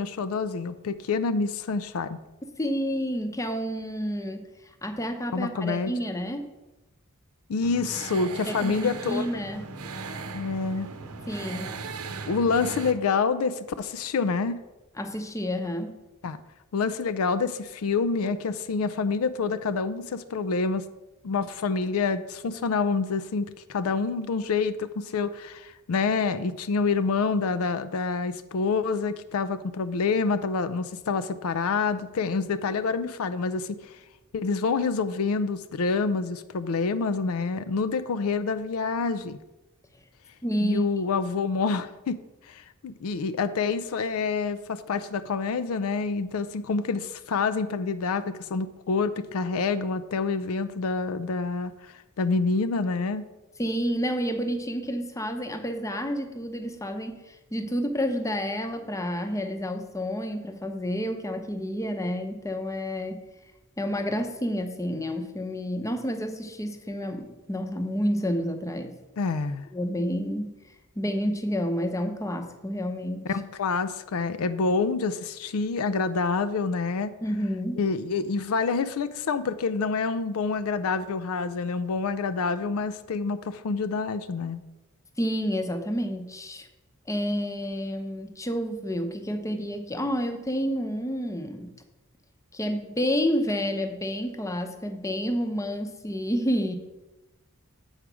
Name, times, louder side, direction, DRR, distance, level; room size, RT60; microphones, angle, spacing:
voice 1, 0.0-2.2 5.3-5.9 7.5-9.3 10.3-10.9 12.3-14.6 16.2-16.4 16.7-20.9 21.2-34.0 34.3-39.4 40.6-42.2 42.4-53.2 69.2-69.7 73.3-77.1 77.8-84.6, left 4 dB, 70° left, 12 dB, 0.4 m, -27 dB
voice 2, 2.4-4.4 4.8-6.5 8.5-9.6 11.3-11.7 15.0-15.9 40.4-40.8 53.6-63.2 63.8-69.0 69.7-70.5 71.0-73.3 77.2-77.8 85.2-86.7 87.1-91.7 92.5-96.7, equal, 15° left, 6 dB, 0.7 m, -29 dB
sound 1, 7.6-12.9, right 4 dB, 80° right, 0.8 m, -38 dB
8.1 x 4.8 x 6.1 m, 1.0 s
head